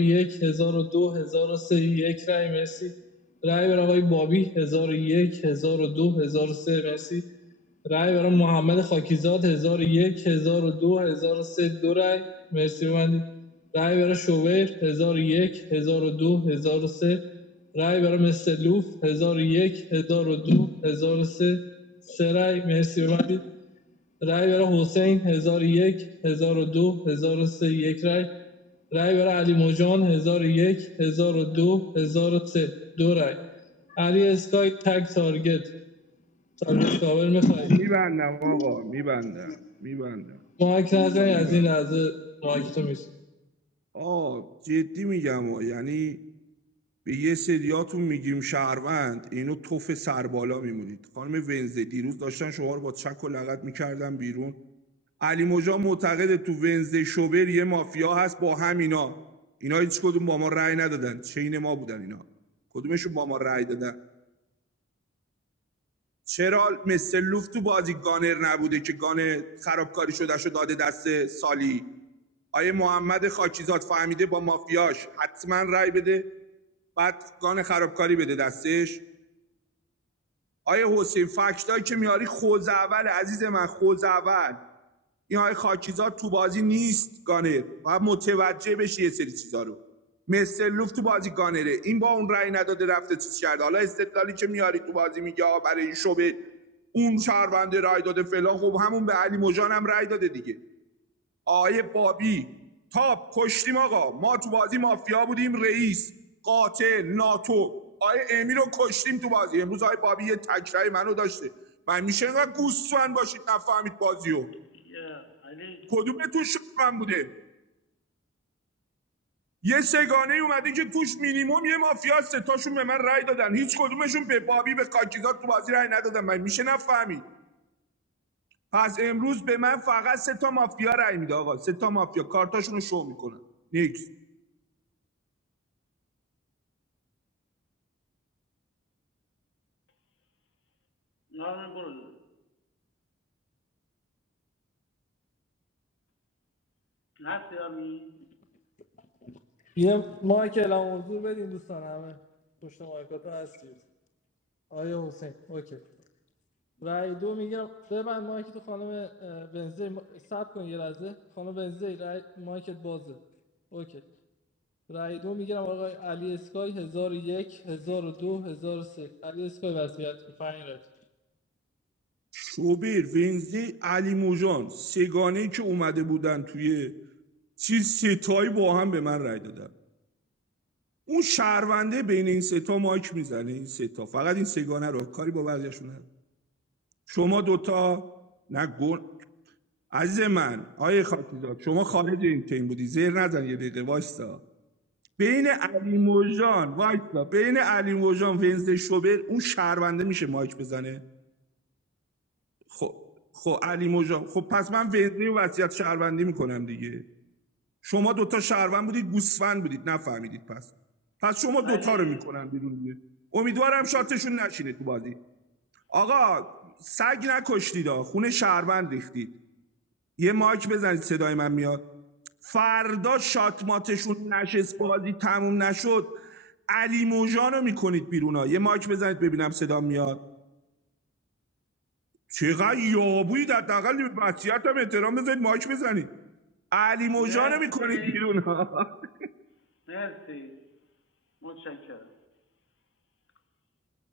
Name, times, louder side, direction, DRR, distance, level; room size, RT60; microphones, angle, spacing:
voice 1, 0.0-2.9 3.4-7.2 7.8-12.2 12.5-13.2 13.7-17.2 17.7-21.6 22.1-23.4 24.2-25.9 26.2-28.3 28.9-32.7 33.0-33.4 33.9-35.6 36.6-37.8 38.4-38.6 39.5-39.6 40.6-42.1 42.4-43.1 149.8-152.1 152.8-153.7 154.7-155.6 156.8-159.9 160.3-163.1 163.7-163.8 164.9-170.1 170.4-170.8, left 3 dB, 40° left, 9 dB, 0.9 m, -24 dB
voice 2, 37.6-39.5 39.8-40.4 41.3-41.7 43.9-46.2 47.1-54.5 55.2-59.1 59.6-62.2 62.7-64.0 66.3-71.8 72.5-76.2 77.0-77.1 77.4-79.0 80.7-84.6 85.3-89.8 90.3-96.3 96.9-100.6 101.5-102.5 102.9-106.1 106.4-107.7 108.0-111.5 111.9-114.5 115.9-117.3 119.6-127.2 128.7-133.4 133.7-133.9 172.3-176.9 177.6-179.7 181.1-186.0 187.1-188.0 188.5-189.0 189.9-194.3 195.2-201.0 202.8-202.9 203.3-207.0 207.8-210.6 211.2-213.0 213.3-215.1 215.9-216.4 216.9-219.3 220.2-221.8 222.5-226.4 226.7-230.2 232.3-236.1 236.7-238.9, right 4 dB, 55° right, 17 dB, 0.8 m, -25 dB
voice 3, 114.8-115.8 141.3-142.2 147.2-148.1 211.6-212.2 213.8-214.1 237.2-238.2 239.9-240.5 241.4-242.1, left 3 dB, 70° left, 8 dB, 2.7 m, -37 dB
23.0 x 20.5 x 8.5 m, 1.0 s
head